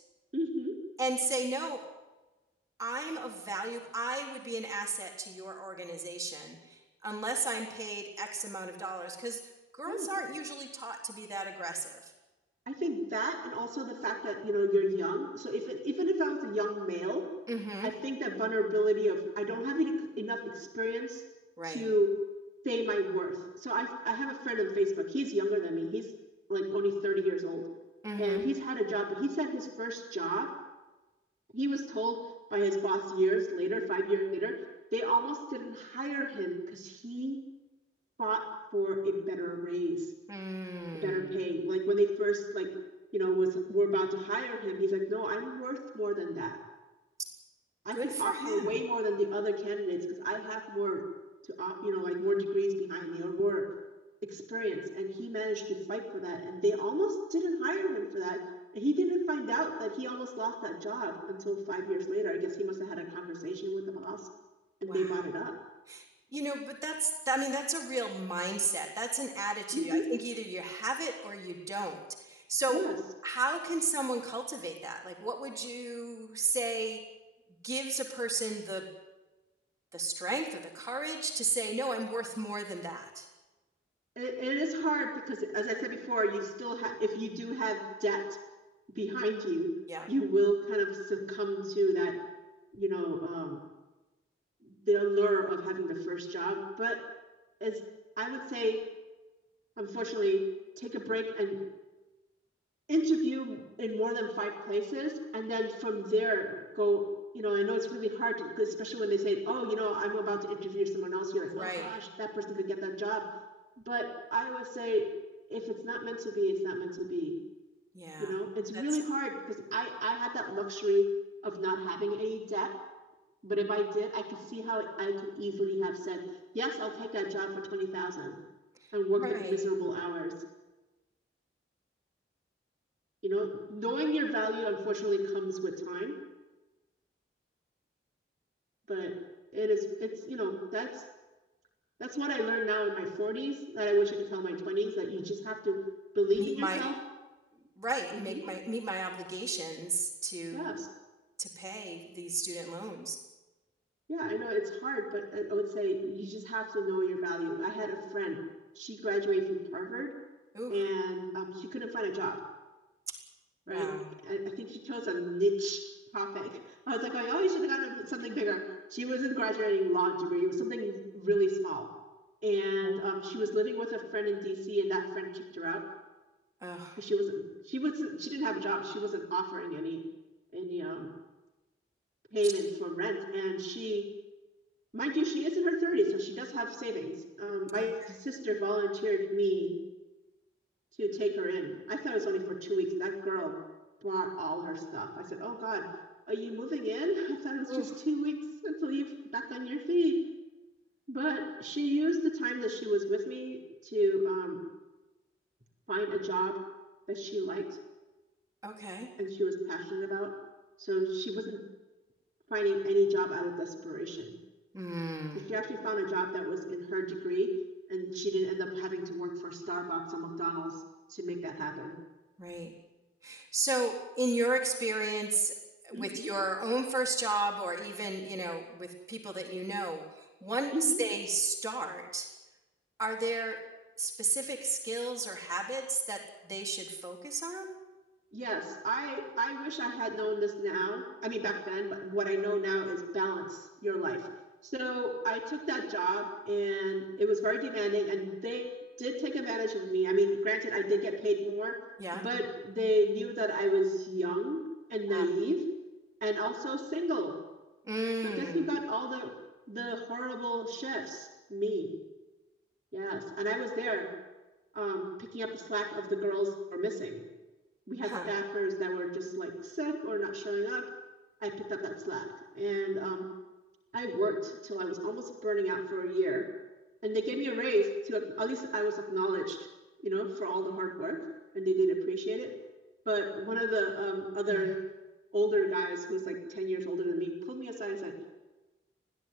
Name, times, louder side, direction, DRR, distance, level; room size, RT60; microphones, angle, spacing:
voice 1, 0.3-0.7 9.9-10.1 12.7-17.2 17.8-21.2 21.6-22.1 22.6-26.0 26.5-27.6 28.2-30.5 31.5-32.2 32.5-34.5 34.9-37.4 38.2-38.4 38.7-40.1 41.0-42.7 43.1-46.6 47.8-51.0 51.6-53.6 54.3-58.4 58.7-64.2 64.8-65.5 69.7-70.0 72.7-73.0 84.2-88.2 89.0-89.7 90.1-92.2 92.7-93.6 94.6-97.0 97.6-97.8 98.2-98.8 99.8-100.5 100.8-101.6 102.9-107.0 107.3-113.2 113.9-115.0 115.5-117.4 118.2-121.0 121.4-122.7 123.4-126.2 126.5-128.4 128.9-130.3 133.2-136.1 138.9-139.1 139.5-141.0 142.0-145.8 146.1-146.9 148.1-148.4 150.5-150.9 154.1-158.4 158.8-160.1 160.7-162.4 163.7-163.9 164.2-165.8 166.1-166.5 166.9-168.6 168.9-171.9 172.4-175.8 177.0-180.0 180.5-181.1 182.3-184.0 184.9-189.8 191.0-193.5 194.0-195.9 196.3-198.3 198.6-200.1 201.1-204.6 205.9-206.5 207.1-207.6 209.2-210.3 210.8-211.6 212.5-214.3 215.5-217.5 217.9-220.7 221.1-222.0 225.9-226.3 230.7-231.0 238.3-244.3 244.6-251.7 252.1-254.6 254.9-255.6 256.2-257.3 258.2-259.3 259.7-261.9 262.9-264.1 264.7-267.2 267.9-270.8 271.4-272.3 272.5-273.2 273.9-276.4 277.0-279.6 280.0-281.2 281.5-282.5 283.1-284.8 285.3-288.1, right 1 dB, 45° right, 1 dB, 4.4 m, -32 dB
voice 2, 1.0-1.8 2.8-9.4 9.7-12.1 17.5-17.9 21.6-21.9 28.0-28.5 40.3-41.4 47.9-48.7 64.9-65.2 65.9-66.0 66.3-72.8 73.2-77.0 77.6-78.9 79.9-83.3 89.9-90.1 111.5-111.9 117.9-118.4 118.7-118.8 129.2-129.6 146.4-146.8 147.8-150.7 151.4-153.2 160.5-160.8 163.7-164.1 172.8-173.0 176.6-177.0 182.4-182.5 197.7-198.0 208.6-209.1 214.7-215.4 222.4-222.7 223.2-225.5 225.8-232.3 233.0-233.6 234.0-237.8 252.0-252.2 255.1-255.3 257.8-258.6 268.0-268.3 284.5-284.7, right 2 dB, 20° right, 2 dB, 3.7 m, -35 dB
21.5 x 17.0 x 9.4 m, 1.1 s
head